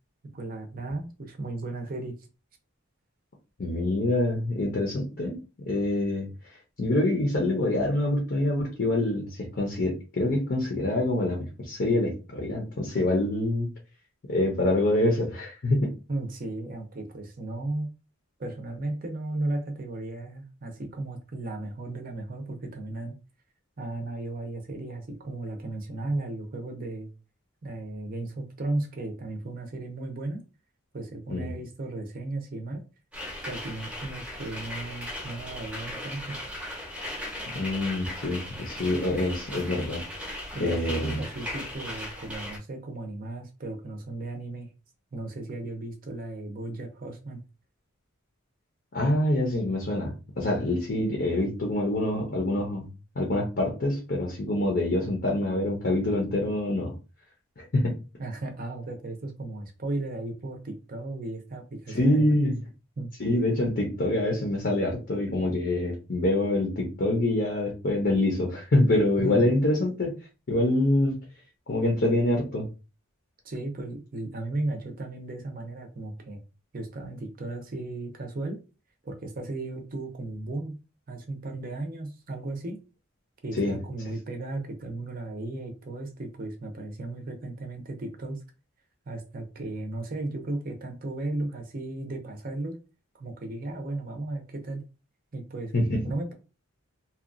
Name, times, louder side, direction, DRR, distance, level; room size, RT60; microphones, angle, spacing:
voice 1, 0.2-2.2 16.1-17.9 18.4-23.2 23.8-27.1 27.6-30.4 30.9-32.8 33.5-36.4 40.5-44.7 45.1-47.4 58.2-62.4 63.0-63.1 69.2-69.5 73.4-76.4 76.7-78.6 79.0-80.8 81.1-82.8 83.4-88.4 89.1-92.8 93.1-94.8 95.3-96.3, right 2 dB, 40° right, 4 dB, 0.5 m, -35 dB
voice 2, 3.6-5.4 5.7-6.3 6.8-13.7 14.3-15.9 31.3-31.5 37.5-40.3 40.6-41.2 48.9-52.9 53.2-56.9 57.6-57.9 61.9-62.6 63.2-70.2 70.5-71.2 71.7-72.7 83.6-83.8 95.7-96.0, left 1 dB, 50° left, 0 dB, 0.6 m, -26 dB
sound 1, 33.1-42.6, left 1 dB, 5° right, 0.7 m, -38 dB
2.7 x 2.3 x 2.5 m, 0.31 s
head